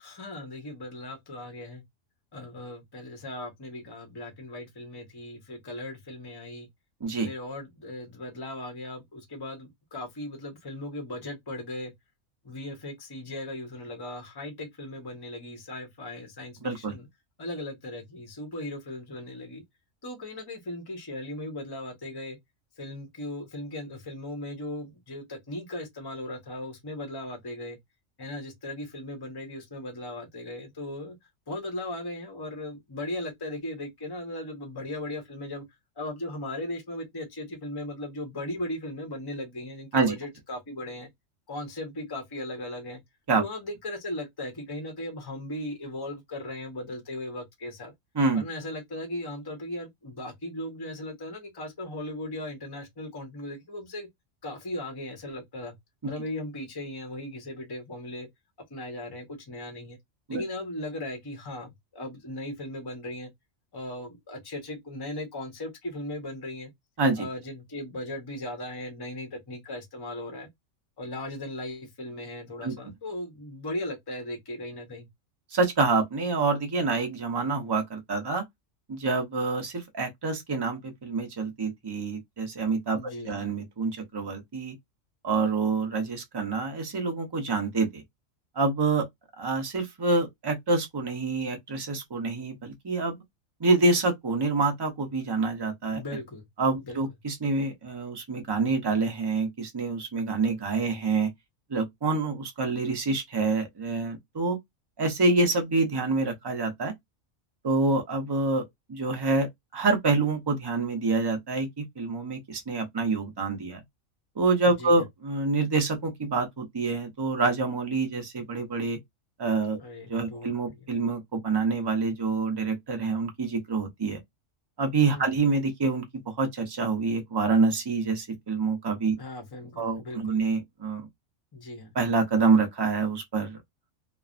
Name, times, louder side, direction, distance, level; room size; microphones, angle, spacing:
voice 1, 0.0-1.8 2.3-6.7 7.2-11.9 12.4-17.1 17.4-19.6 20.0-22.4 22.8-27.8 28.2-31.2 31.5-35.6 36.0-41.1 41.5-43.0 43.4-47.9 48.3-54.1 54.4-55.8 56.1-58.3 58.7-60.0 60.3-63.3 63.7-66.7 67.2-70.5 71.0-75.1 82.9-83.5 95.9-96.5 96.9-97.0 114.7-115.0 119.8-120.9 125.1-125.3 129.2-130.5 131.5-131.9, left 1 dB, 20° left, 0.7 m, -37 dB
voice 2, 16.6-16.9 39.9-40.1 43.3-43.4 48.1-48.4 60.3-60.4 67.0-67.2 72.6-72.7 75.5-78.4 78.9-84.7 85.2-88.0 88.6-89.1 89.4-93.2 93.6-96.2 96.6-101.3 101.7-104.6 105.0-106.9 107.6-113.8 114.4-119.0 119.4-119.8 120.1-124.2 124.8-126.0 126.4-129.1 129.8-131.1 131.9-133.6, right 3 dB, 25° right, 0.6 m, -27 dB
3.1 x 2.0 x 2.4 m
omnidirectional pair, 1.4 m